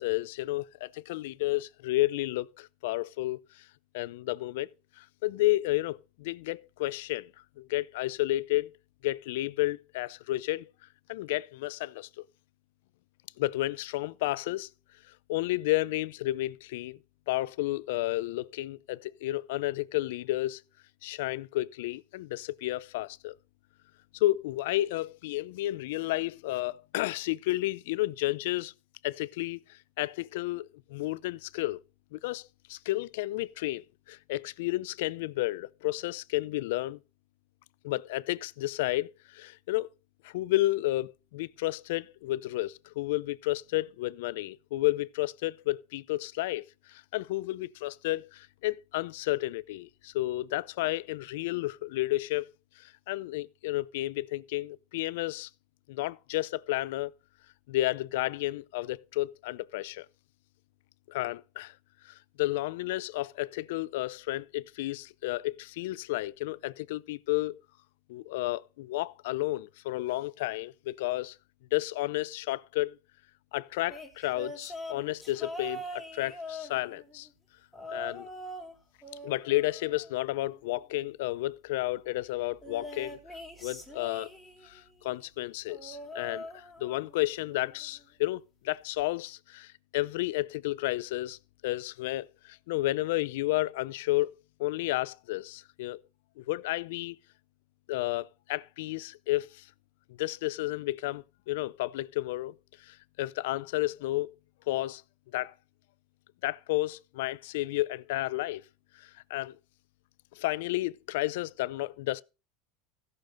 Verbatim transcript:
is, you know, ethical leaders rarely look powerful in the moment, but they, uh, you know, they get questioned, get isolated, get labeled as rigid, and get misunderstood. But when storm passes, only their names remain clean. Powerful uh, looking at, you know, unethical leaders shine quickly and disappear faster. So why uh, P M B in real life uh, secretly, you know, judges ethically ethical more than skill? Because skill can be trained, experience can be built, process can be learned, but ethics decide, you know, who will uh, be trusted with risk, who will be trusted with money, who will be trusted with people's life, and who will be trusted in uncertainty. So that's why in real leadership and, you know, P M P thinking, P M is not just a planner, they are the guardian of the truth under pressure. And the loneliness of ethical uh, strength, it feels uh, it feels like, you know, ethical people uh, walk alone for a long time because dishonest shortcut attract crowds, honest discipline attract silence. And but leadership is not about walking uh, with crowd, it is about walking Let me with uh, sleep. consequences. And the one question that's, you know, that solves every ethical crisis is where, you know, whenever you are unsure, only ask this, you know, would I be uh, at peace if this decision become, you know, public tomorrow? If the answer is no, pause. That that pause might save your entire life. And finally, crisis does not does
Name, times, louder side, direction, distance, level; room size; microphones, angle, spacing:
voice 1, 0.0-3.7 3.9-4.7 5.0-7.3 7.6-8.8 9.0-10.7 11.1-12.2 13.4-14.7 15.3-17.0 17.3-20.6 21.0-23.4 24.1-28.7 29.0-31.8 32.1-37.0 37.8-39.9 40.2-52.5 52.8-55.5 55.9-57.1 57.7-60.1 61.1-61.8 62.0-67.6 68.1-71.4 71.7-73.0 73.5-77.3 77.9-78.3 79.2-83.2 83.6-84.3 84.6-91.4 91.6-96.0 96.4-97.2 97.9-99.7 100.2-102.5 102.8-104.3 104.7-105.0 105.3-105.5 106.4-108.6 109.0-109.6 110.4-112.2, left 17 dB, 75° left, 0.4 m, -32 dB
sound 1, 73.9-77.2 77.7-78.7 79.0-80.6 82.6-84.8 85.7-87.2 87.5-87.9 89.0-89.1, left 1 dB, 5° left, 2.3 m, -43 dB
15.5 x 6.5 x 3.8 m
supercardioid pair, 120°, 0 cm